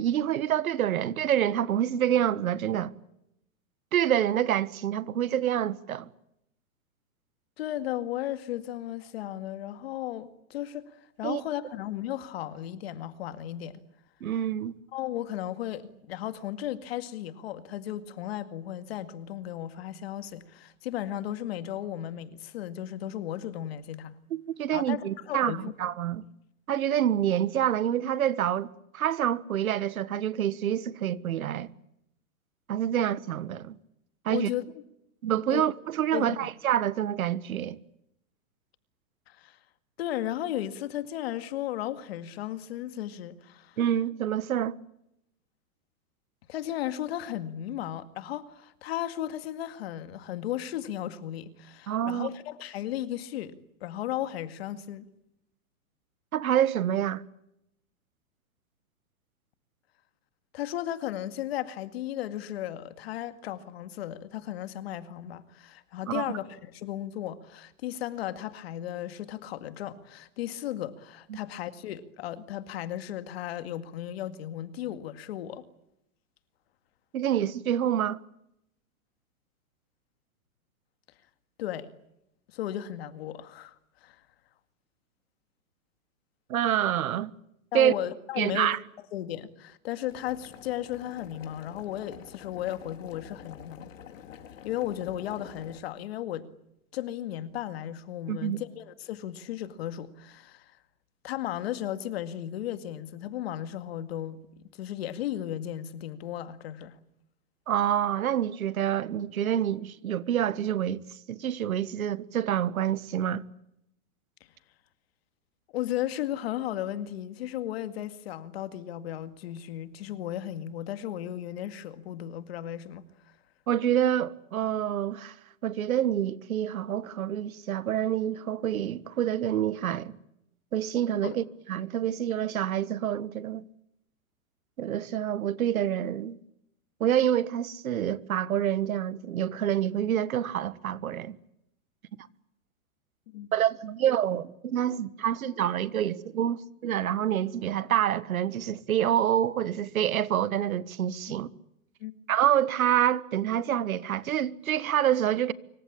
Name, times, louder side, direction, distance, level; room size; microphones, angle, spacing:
voice 1, 0.0-2.9 3.9-6.1 11.2-11.4 14.2-14.7 24.3-26.2 26.7-28.7 28.9-31.7 32.7-33.8 34.2-34.5 35.2-37.8 43.8-44.7 51.9-52.3 56.3-57.2 66.1-66.2 71.3-71.4 77.1-78.2 86.5-87.3 87.7-87.9 88.4-88.8 98.3-98.6 107.7-111.0 111.3-113.4 123.7-125.3 125.6-130.2 130.7-133.6 134.8-136.4 137.0-141.3 143.5-151.5 152.3-155.5, right 10 dB, 75° right, 1.5 m, -27 dB
voice 2, 7.6-13.8 14.9-24.2 24.7-25.7 34.3-34.6 35.5-35.6 36.1-36.5 39.3-39.6 40.0-43.8 46.5-53.5 53.8-55.1 60.5-75.6 81.6-81.9 82.5-83.7 84.0-84.2 87.7-88.8 89.1-93.9 94.6-96.5 96.9-100.8 101.2-104.4 104.7-107.0 115.7-123.3 131.2-131.4 143.3-143.5 151.3-151.4 152.0-152.1, left 12 dB, 45° left, 2.1 m, -35 dB
Boiling, 90.1-95.8, left 9 dB, 65° left, 4.2 m, -47 dB
25.5 x 24.0 x 8.6 m
hypercardioid pair, 170°, 42 cm